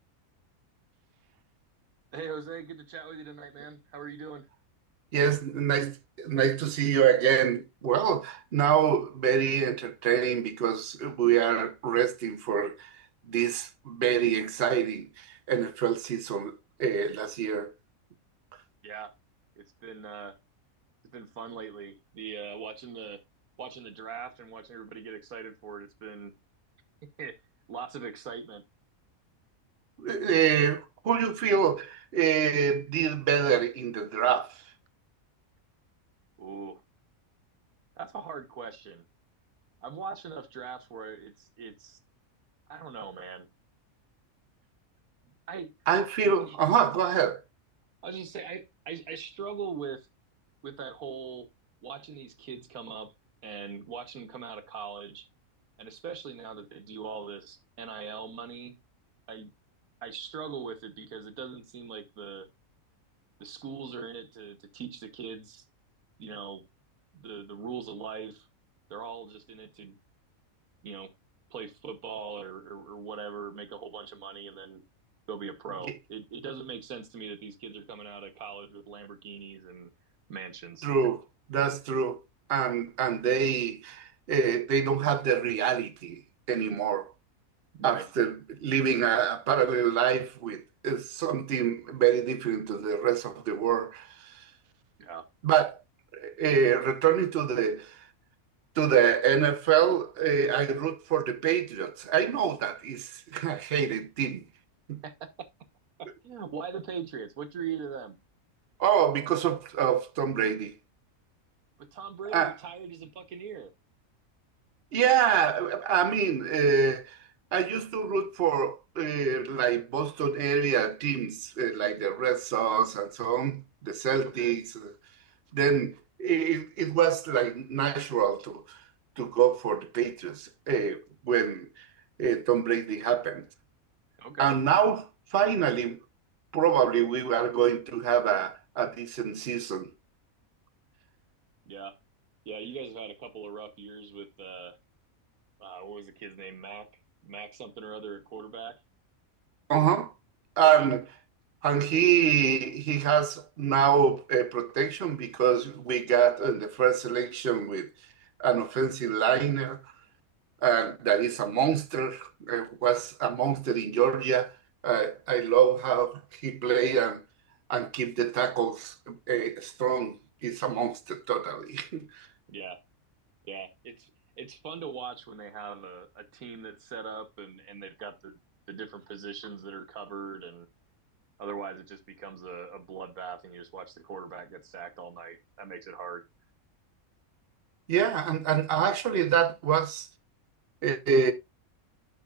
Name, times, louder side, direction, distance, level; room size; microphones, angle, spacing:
voice 1, 2.1-4.5 18.8-19.1 19.6-20.3 21.0-23.2 23.6-26.3 27.2-27.4 27.7-28.6 36.4-36.8 38.0-39.0 39.8-42.0 42.7-43.5 45.5-45.7 46.2-46.6 48.0-50.1 50.6-51.5 51.8-53.1 53.4-55.3 55.8-58.8 59.3-59.5 60.0-62.5 63.4-65.6 66.2-66.6 67.1-68.5 68.9-70.0 70.8-71.1 71.5-74.8 75.3-79.9 80.3-80.9 87.7-88.1 95.0-95.3 105.0-105.5 106.0-108.2 111.9-113.7 124.2-124.5 134.2-134.6 141.7-142.0 142.5-144.8 145.6-146.9 147.2-148.8 150.6-150.9 172.5-172.8 173.5-174.1 174.4-178.4 178.7-180.7 181.4-186.2, right 6 dB, 90° right, 1.6 m, -41 dB
voice 2, 5.1-12.9 13.3-17.7 30.0-34.5 45.9-47.4 80.8-81.2 81.5-82.2 82.5-86.2 86.5-87.0 87.8-94.3 95.4-95.8 96.1-98.0 98.8-104.4 104.9-105.0 108.8-110.7 112.3-112.5 114.9-117.2 117.5-124.9 125.5-125.9 126.2-128.8 129.2-131.8 132.2-133.4 134.4-136.0 136.5-139.9 149.7-150.1 150.6-151.0 151.6-157.9 158.4-159.8 160.6-164.5 164.8-167.2 167.7-170.2 170.4-172.3 187.9-190.1 190.8-191.3, right 8 dB, 50° right, 0.9 m, -26 dB
12.5 x 5.8 x 2.3 m
omnidirectional pair, 1.5 m